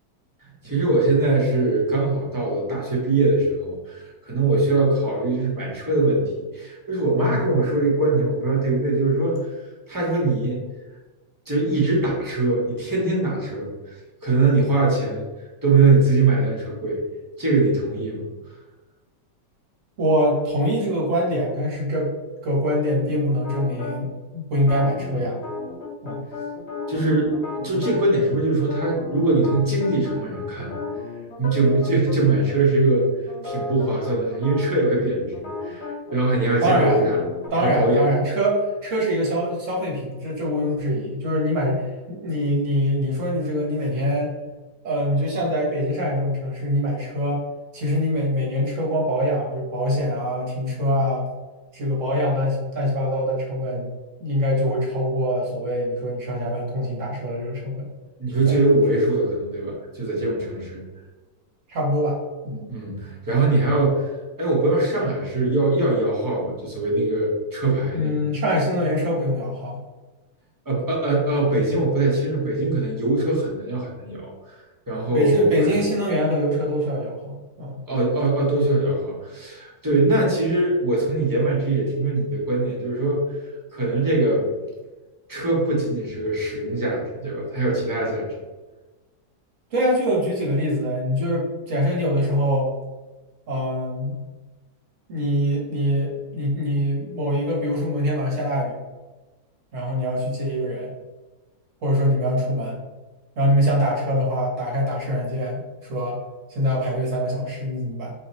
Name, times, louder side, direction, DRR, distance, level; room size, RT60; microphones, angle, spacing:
voice 1, 0.6-6.2 6.5-9.5 9.9-10.6 11.5-15.2 15.6-17.0 17.4-18.2 26.9-27.3 27.6-30.7 31.4-33.0 33.4-38.0 58.2-60.8 62.7-64.1 64.4-68.2 70.6-74.6 74.9-75.7 77.9-83.3 83.7-84.5 85.3-88.3, right 2 dB, 15° right, -4 dB, 1.1 m, -22 dB
voice 2, 20.0-22.1 22.4-25.4 26.0-26.3 36.6-37.0 37.5-44.3 44.8-47.4 47.7-51.3 51.7-53.9 54.2-57.9 58.4-58.6 61.7-62.2 62.4-62.7 67.9-69.8 75.1-77.8 79.9-80.0 89.7-92.7 93.5-94.2 95.1-98.8 99.7-100.9 101.8-102.8 103.4-105.6 105.9-106.2 106.5-108.1, equal, 50° right, -3 dB, 1.4 m, -24 dB
sound 1, 23.4-24.0 24.6-28.0 28.6-32.2 32.5-32.6 32.9-37.5, left 3 dB, 70° left, 1.9 m, -33 dB
4.1 x 3.1 x 4.1 m, 1.2 s
omnidirectional pair, 1.9 m